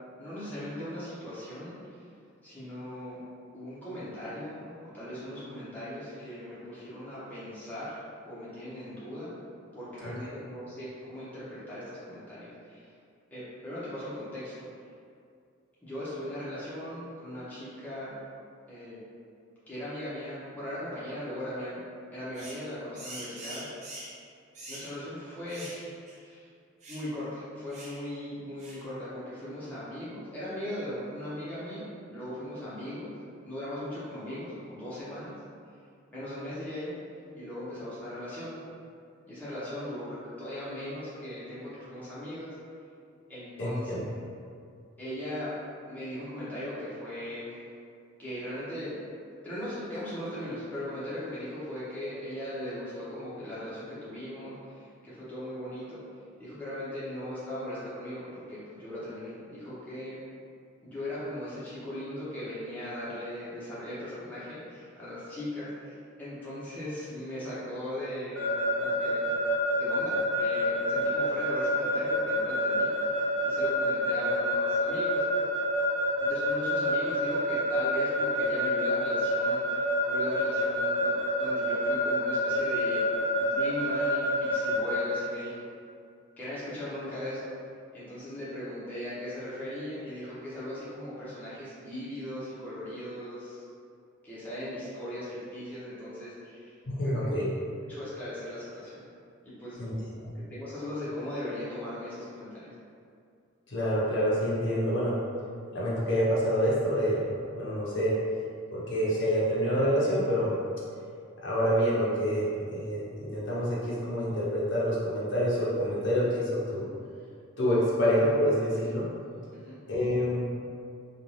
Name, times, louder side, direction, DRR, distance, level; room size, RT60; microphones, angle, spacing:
voice 1, 0.2-2.0 2.4-3.2 3.5-9.4 9.7-12.8 13.3-14.7 15.8-18.2 18.7-19.0 19.7-21.8 22.1-23.7 24.7-25.9 26.2-26.5 26.9-35.4 36.1-37.0 37.3-38.6 39.2-42.5 43.3-43.9 45.0-45.6 45.8-47.5 48.2-49.0 49.4-56.0 56.4-60.2 60.8-69.3 69.8-73.1 73.4-75.2 76.2-83.1 83.4-85.6 86.4-87.5 87.9-93.7 94.2-96.7 97.0-97.3 97.9-99.0 99.4-99.8 100.5-102.7 119.5-119.8, left 1 dB, 10° left, -11 dB, 0.7 m, -38 dB
voice 2, 10.0-10.3 43.6-44.0 96.9-97.5 99.8-99.9 100.2-100.3 103.7-105.1 105.7-108.1 108.7-110.5 111.4-116.9 117.6-119.1 119.9-120.5, equal, 60° left, -7 dB, 0.6 m, -27 dB
sound 1, 22.3-22.6 22.9-24.2 24.5-24.9 25.5-25.8 26.1-26.2 26.8-27.1 27.7-28.0 28.6-28.8, right 1 dB, 35° right, 0.5 m, -44 dB
Keyboard (musical) / Alarm, 68.4-85.0, right 1 dB, 65° right, 0.7 m, -28 dB
2.5 x 2.2 x 3.1 m, 2.4 s
head